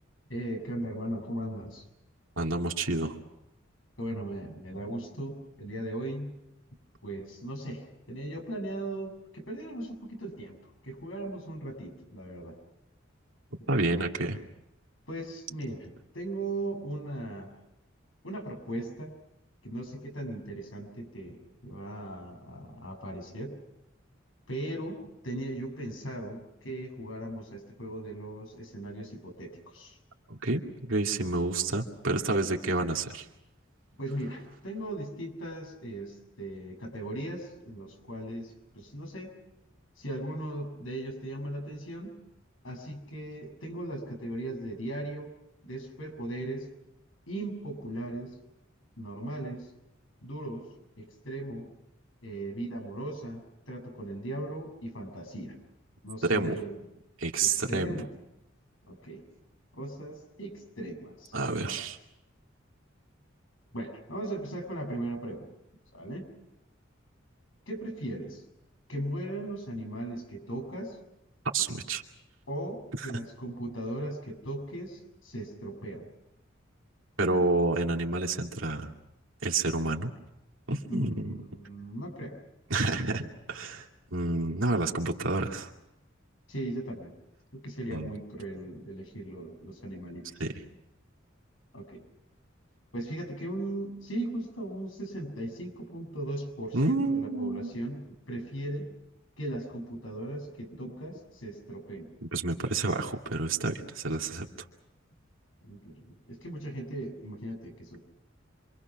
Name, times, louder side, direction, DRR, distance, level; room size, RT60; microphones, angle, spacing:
voice 1, 0.3-1.9 4.0-6.3 7.0-12.6 15.1-17.5 18.2-19.1 19.6-23.6 24.5-30.0 34.0-39.4 40.0-42.1 42.6-45.3 45.6-46.7 47.3-48.4 49.0-49.7 50.2-50.7 51.0-51.7 52.2-55.6 56.0-56.8 57.4-58.1 58.9-59.2 59.7-61.4 61.7-61.8 63.7-65.5 65.9-66.3 67.7-68.4 68.9-71.0 72.5-76.1 80.9-82.4 86.5-87.1 87.5-90.4 91.7-92.0 92.9-98.9 99.4-102.1 105.6-108.0, right 1 dB, 85° left, 3 dB, 7.1 m, -38 dB
voice 2, 2.4-3.2 13.7-14.4 30.3-33.3 56.2-56.5 57.2-58.0 61.3-61.9 71.5-72.0 73.0-73.1 77.2-78.9 79.4-80.1 80.7-81.3 82.7-83.9 84.1-85.7 87.9-88.1 90.4-90.5 96.7-97.7 102.3-104.5, right 3 dB, 80° right, 1 dB, 2.6 m, -29 dB
27.5 x 25.0 x 6.2 m, 0.86 s
head